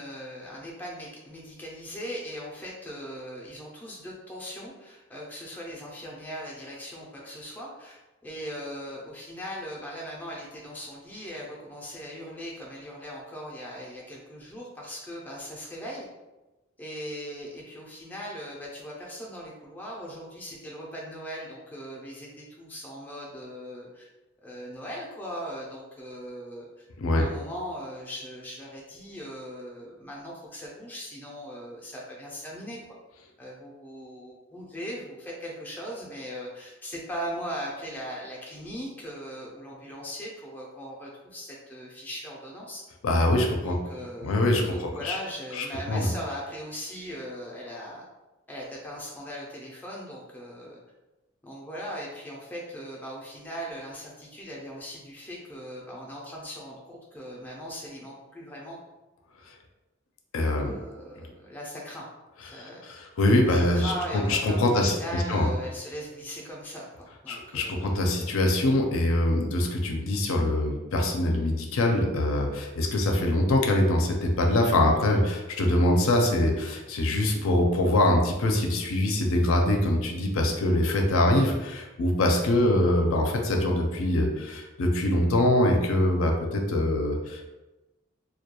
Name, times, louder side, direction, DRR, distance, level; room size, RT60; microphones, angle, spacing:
voice 1, 0.0-16.1 16.8-24.1 24.4-32.8 33.4-42.8 43.6-48.0 48.5-50.8 51.4-58.8 60.3-62.0 62.4-62.8 63.5-68.1 77.3-77.5, equal, 10° left, -3 dB, 0.3 m, -39 dB
voice 2, 43.0-43.8 44.2-45.2 45.5-46.1 60.3-60.7 61.2-61.3 62.5-65.5 67.3-87.5, left 1 dB, 75° left, 2 dB, 0.4 m, -24 dB
2.2 x 2.2 x 2.8 m, 1.1 s
head